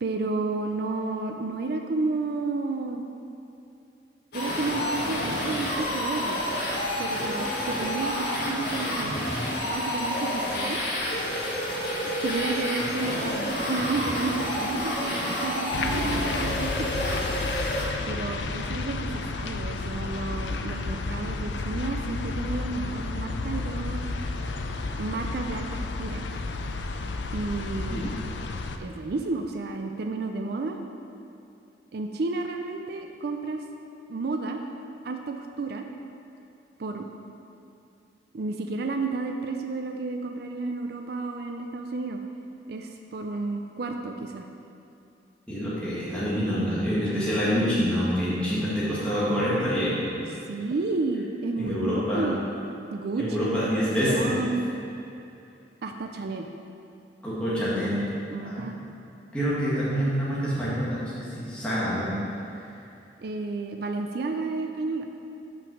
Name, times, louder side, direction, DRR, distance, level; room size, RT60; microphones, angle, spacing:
voice 1, 0.0-3.0 4.3-6.5 7.0-9.2 9.6-10.8 12.2-16.9 18.1-24.0 25.0-26.3 27.3-28.1 28.8-30.8 31.9-33.6 34.1-34.6 35.0-35.9 36.8-37.1 38.3-42.2 42.7-44.5 50.4-52.5 52.9-53.4 53.7-54.6 55.8-56.5 58.3-58.8 63.2-65.1, right 3 dB, 60° right, 4 dB, 0.4 m, -31 dB
sound 1, 4.3-17.8, left 1 dB, 60° left, 1.8 m, -29 dB
sound 2, 15.7-28.8, left 3 dB, 80° left, 0.5 m, -32 dB
voice 2, 45.5-50.1 51.6-52.3 53.2-54.4 57.2-58.0 58.4-58.6 59.3-62.1, equal, 5° left, -10 dB, 1.5 m, -26 dB
5.8 x 5.3 x 6.1 m, 2.7 s
head